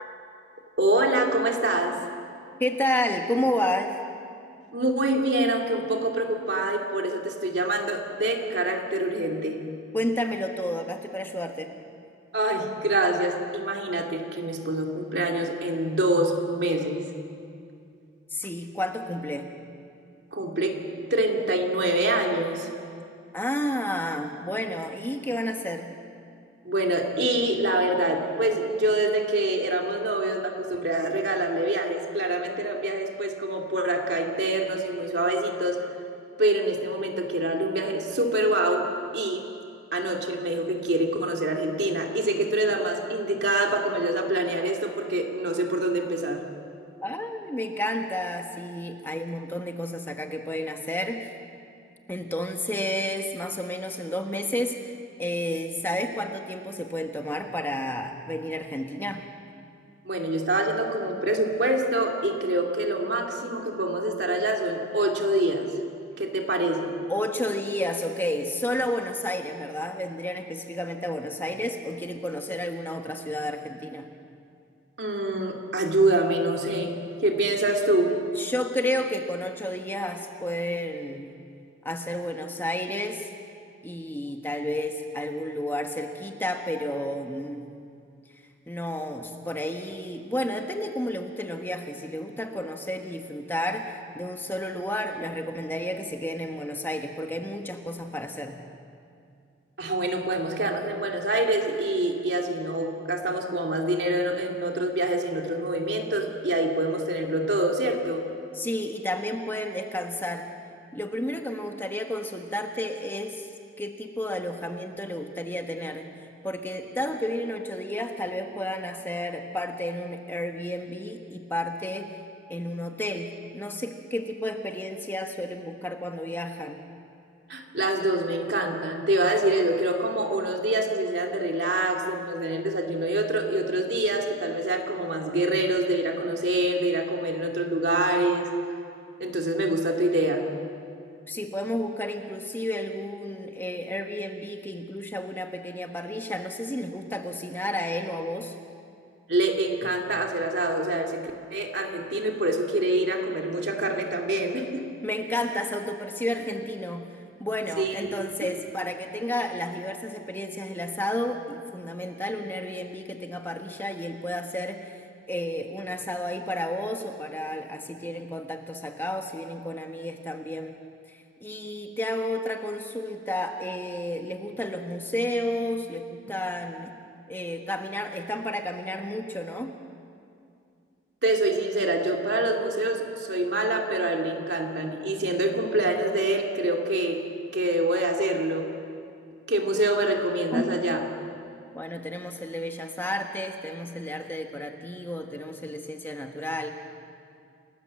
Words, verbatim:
Hola, ¿cómo estás? ¿Qué tal? ¿Cómo vas? Muy bien, aunque un poco preocupada y por eso te estoy llamando de carácter urgente. Cuéntamelo todo, acá estoy para ayudarte. Ay, gracias. Imagínate que mi esposo cumple años en dos meses. Sí, ¿cuántos cumple? Cumple treinta y nueve años. Ah, bueno, ¿y qué van a hacer? Bueno, y la verdad, pues yo desde que éramos novios me acostumbré a regalarle viajes. Claramente eran viajes pues como por acá internos y muy suavecitos, pero en este momento quiero darle un viaje súper guau y anoche me dijo que quiere conocer Argentina y sé que tú eres la más indicada para que me ayudes a planear esto porque no sé por dónde empezar. Ay, me encanta, sí, hay un montón de cosas acá que pueden hacer. Entonces, más o menos en dos meses, eh, ¿sabes cuánto tiempo se pueden tomar para venir a Argentina? Bueno, yo estaba haciendo como un presupuesto y creo que lo máximo que podemos estar allá son ocho días. ¿Qué te parece? Ocho días, ok. Solo a Buenos Aires, ¿verdad? ¿Vendrían específicamente a Buenos Aires o quieren conocer alguna otra ciudad de Argentina? Mm, ayúdame, no sé. ¿Qué piensas tú? Yo creo que con ocho días pueden hacer Buenos Aires y tal vez algún lugar cerquita, pero mm, no, por ahí, bueno, depende de cómo les gusten los viajes. Si les gusta conocer y disfrutar de un solo lugar, les recomendaría que se queden en Buenos Aires, porque hay muchas cosas para hacer. Ah, bueno, podemos quedarnos en Buenos Aires y, y así no gastamos como más dinero en, en otros viajes y en otros movimientos y ahí podemos tenerlo todo, ¿cierto? Sí, y también pueden descansar. Lo primero que me gustaría consultarte es qué tipo de alojamiento le gustaría tener, porque dado que vienen ocho días, tal vez puedan hacer parte en un Airbnb y parte en un hotel. No sé qué tipo de experiencia suelen buscar cuando viajan. Las dos me encantan. Te iba a decir eso, quiero como unos días que sí sean de relax, de nos den el desayuno y, otro, y otros días que tal vez sean como más guerreros de ir a conocer, de ir a comer en otros lugares. Entonces me gusta tu idea. Sí, podemos buscar inclusive algún eh, Airbnb que incluya una pequeña parrilla. No sé si les gusta cocinar a él o a vos. Le encanta hacer asados, o sea, él se cree argentino y por eso quiere ir a comer mucha carne también. Me encanta, se autopercibe argentino. Bueno, entonces, Sí. para que tenga las diversas experiencias del asado, fundamental un Airbnb que tenga parrilla y él pueda hacer eh, un asado ahí para vos o para así tienen contactos acá o si vienen con amigues también. Y te hago otra consulta, eh, ¿les gustan los museos? ¿Les gustan eh, caminar? Están para caminar mucho, ¿no? Te soy sincera, yo para los museos soy mala, pero a él le encantan. Y siendo el cumpleaños de él, creo que, que debo de hacerlo. ¿Qué museo me recomiendas allá? Bueno, tenemos el de Bellas Artes, tenemos el de Arte Decorativo, tenemos el de Ciencia Natural.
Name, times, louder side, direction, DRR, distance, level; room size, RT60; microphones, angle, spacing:
voice 1, 0.8-1.9 4.7-9.6 12.3-17.0 20.3-20.7 21.1-22.7 26.6-35.8 36.4-38.8 39.1-39.5 39.9-46.4 60.0-65.7 66.2-66.9 75.0-76.9 77.2-78.2 99.8-108.2 127.5-138.4 139.2-140.4 149.3-151.2 151.5-154.8 157.8-158.5 181.2-187.2 187.5-188.6 189.5-191.0, right 1 dB, 70° right, 1 dB, 2.8 m, -25 dB
voice 2, 2.6-4.0 9.9-11.7 18.3-19.5 23.3-25.9 47.0-51.3 52.1-59.2 67.1-74.1 78.3-81.3 81.8-83.3 83.8-87.8 88.7-98.6 108.5-110.5 110.9-113.5 113.8-116.1 116.4-122.2 122.5-126.8 141.3-148.5 155.0-165.0 165.3-170.8 171.1-176.9 177.3-179.7 190.5-190.8 191.7-196.7, left 1 dB, 10° left, 4 dB, 1.3 m, -31 dB
29.0 x 19.5 x 7.7 m, 2.4 s
head